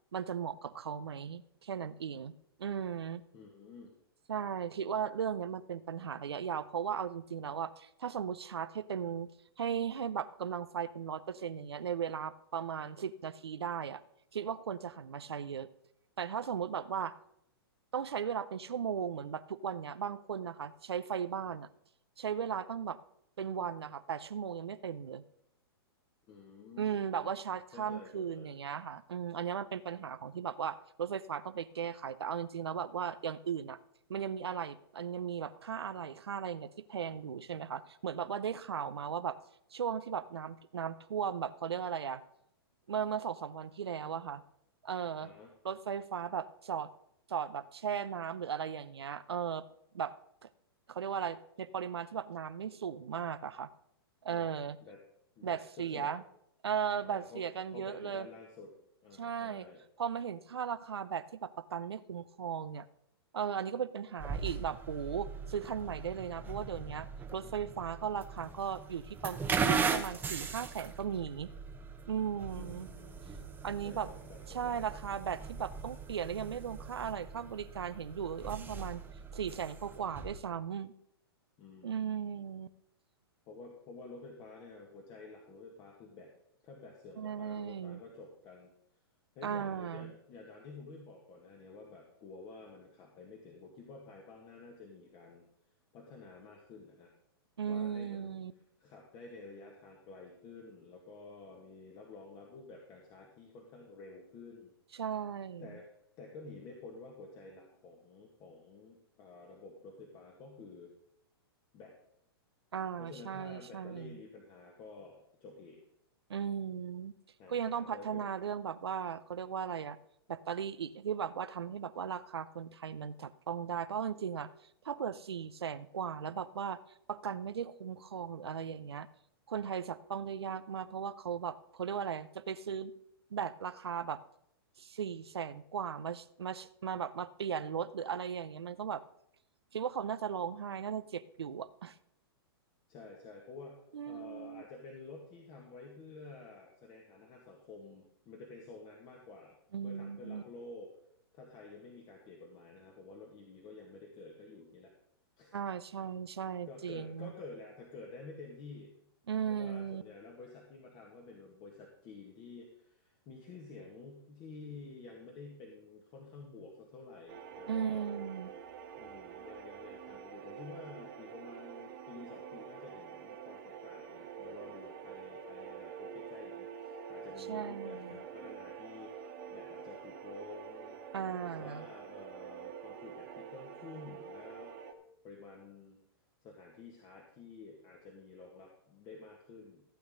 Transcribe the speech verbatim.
มันจะเหมาะกับเขาไหมแค่นั้นเองอืมอืมใช่คิดว่าเรื่องเนี้ยมันเป็นปัญหาระยะยาวเพราะว่าเอาจริงๆแล้วอะถ้าสมมุติชาร์จให้เต็มให้ให้แบบกำลังไฟเป็นร้อยเปอร์เซ็นต์อย่างเงี้ยในเวลาประมาณสิบนาทีได้อะคิดว่าควรจะหันมาใช้เยอะแต่ถ้าสมมุติแบบว่าต้องใช้เวลาเป็นชั่วโมงเหมือนแบบทุกวันเนี้ยบางคนนะคะใช้ไฟบ้านอะใช้เวลาตั้งแบบเป็นวันนะคะแปดชั่วโมงยังไม่เต็มเลย อืมอืมแบบว่าชาร์จเข้าใจข้ามคืนเข้าใจอย่างเงี้ยค่ะอืมอันเนี้ยมันเป็นปัญหาของที่แบบว่ารถไฟฟ้าต้องไปแก้ไขแต่เอาจริงๆแล้วแบบว่าอย่างอื่นอ่ะมันยังมีอะไรอันยังมีแบบค่าอะไรค่าอะไรเนี่ยที่แพงอยู่ใช่ไหมคะเหมือนแบบว่าได้ข่าวมาว่าแบบช่วงที่แบบน้ำน้ำท่วมแบบเขาเรียกอะไรอ่ะเมื่อเมื่อสองสามวันที่แล้วอะค่ะเอออ่ารถไฟฟ้าแบบจอดจอดแบบแช่น้ำหรืออะไรอย่างเงี้ยเออแบบเขาเรียกว่าอะไรในปริมาณที่แบบน้ำไม่สูงมากอะค่ะเออแบบแบตแบแบตเสียตก็คือเออแบอ่าตเสียกันเพราะเพราะเยอะเลย แบตอยู่ด้านล่างสุดอ่าใช่ใช่พอมาเห็นค่าราคาแบตที่แบบประกันไม่คุ้มครองเนี่ยเอออันนี้ก็เป็นปัญหาอีกแบบโหซื้อคันใหม่ได้เลยนะเพราะว่าเดี๋ยวนี้รถไฟฟ้าก็ราคาก็อยู่ที่ประอยู่ที่ประมาณสี่ห้าแสนก็มีอืมอันนี้แบบเข้าใจเข้าใจใช่ราคาแบตที่แบบต้องเปลี่ยนแล้วยังไม่รวมค่าอะไรค่าบริการเห็นอยู่ว่าประมาณสี่แสนกว่าๆด้วยซ้อืำอืมมเพราะว่าเพราะว่ารถไฟฟ้าเนี่ยหัวใจหลักของรถไฟฟ้าคือแบตถ้าแบตเสื่อมใชจากบ้านรถไฟฟ้า่ก็จบกันและอ่อย่างหนึ่งเนี่ยาอย่างตามที่คุณด้วยบอกก่อนหน้านี้ว่าแบบกลัวว่ามันขับไปไม่ถึงผมคิดว่าภายภาคหน้าน่าจะมีการพัฒนามากขึ้นนะฮะอืว่าให้มันมขับได้ในระยะทางไกลขึ้นแล้วก็มีรับรองรับรูปแบบการชาร์จที่ค่อนข้างเร็วขึ้น ใช่แต่แต่ก็หนีไม่พ้นว่าหัวใจหลักของของอาระบบรถไฟฟ้าก็คือแบตอ่าเพราะฉะนั้นใช่ถ้าแบใช่ ตเตอรี่มีปัญหาก็จบอีกอืมก็ยังต้องพัฒนาแล้วก็เรื่องแบบว่าเขาเรียกว่าอะไรอะแบตเตอรี่อีกที่แบบว่าทำให้แบบว่าราคาคนไทยมันจับต้องได้เพราะจริงๆอะถ้าเปิดสี่แสนกว่าแล้วแบบว่าประกันไม่ได้คุ้มครองหรืออะไรอย่างเงี้ยคนไทยจับต้องได้ยากมากเพราะว่าเขาแบบเขาเรียกว่าอะไรจะไปซื้อแบตราคาแบบสี่แสนกว่ามามามาแบบมาเปลี่ยนรถหรืออะไรอย่างเงี้ยมันก็แบบคิดว่าเขาน่าจะร้องไห้น่าจะเจ็บอยู่อะใช่ใช่เพราะว่าอืเอ่ออาจจะมเป็นรถที่ทำไว้เพื่อแสดงฐานะทางสังคมมันจะเป็นทรงนั้นมากกว่าอืเพื่อทำเพื่อรักโลม กถ้าไทยยังไม่มีการเปลี่ยนกฎหมายนะครับผมว่ารถ อี วี ก็ยังไม่ได้เกิดก็อยู่นี่แหละ อ่าใช่ใช่ก็จริงเกิดก็เกิดแหละแต่เกิดได้ไม่เต็มที่อืเพราะว่าส่วนใหญ่มแล้วบริษัทที่มาทำก็เป็นบริษัทจีนที่มีชื่อเสียงที่ยังไม่ได้เป็นค่อนข้างบวกสักเท่าไหร่แล้วอืก็มอืมยังยังยังทำอยู่ผมคิดว่าอีกประมาณปีสองปีน่าจะเห็นความแตกต่างนะเดี๋ยวรอดูภายภายในอนาคตใกล้ๆนี้อาจจะมีใช่รูปแบบการพัฒนาที่แบตอาจจะถูกลงอ่หรือว่าาเอ่อความถี่แบตที่เพิ่มขึ้นแล้วปริมาณ สถานที่ชาร์จที่อาจจะมีรองรับได้มากขึ้น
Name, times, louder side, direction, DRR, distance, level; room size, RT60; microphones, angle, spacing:
voice 1, 0.1-3.2 4.3-9.3 9.6-14.0 14.3-15.7 16.2-17.1 17.9-21.7 22.2-23.0 23.4-25.2 26.8-33.8 34.1-39.4 39.7-42.2 42.9-44.4 44.8-45.3 45.6-46.9 47.3-49.6 49.9-50.1 50.4-50.5 50.9-53.7 54.2-54.8 55.4-56.2 56.6-58.3 59.2-59.7 60.0-62.9 63.3-69.4 69.6-71.5 72.1-72.9 73.6-74.1 74.5-79.0 79.3-80.9 81.8-82.7 87.2-88.0 89.4-90.1 97.6-98.5 104.9-105.8 112.7-114.2 116.3-117.2 117.5-120.0 120.3-124.5 124.8-126.8 127.1-129.1 129.5-132.9 133.3-134.2 134.8-139.0 139.7-141.9 143.9-144.6 149.7-150.4 155.5-157.3 159.3-160.0 167.7-168.5 177.5-178.2 181.1-181.9, right 8 dB, 85° right, 15 dB, 0.7 m, -37 dB
voice 2, 3.3-3.9 26.3-27.0 27.7-28.5 45.2-45.5 54.3-54.5 54.8-55.0 55.4-56.2 57.0-57.4 57.7-58.7 59.0-59.8 72.5-74.9 81.6-82.3 83.5-86.3 86.6-88.7 89.4-95.5 95.9-97.1 97.6-98.4 98.8-104.7 105.6-105.9 106.2-110.9 111.7-111.9 113.0-115.8 117.4-118.2 142.9-149.6 149.8-150.9 151.3-154.9 155.4-155.6 156.7-158.9 159.5-168.1 169.0-181.0 181.4-184.7 185.2-186.0 186.4-189.8, left 3 dB, 35° left, 1 dB, 2.0 m, -51 dB
sound 1, 64.2-80.4, right 5 dB, 15° right, 1.0 m, -39 dB
sound 2, 167.3-184.9, right 7 dB, 50° right, 1.7 m, -47 dB
15.0 x 8.5 x 3.9 m, 0.75 s
hypercardioid pair, 120°, 13 cm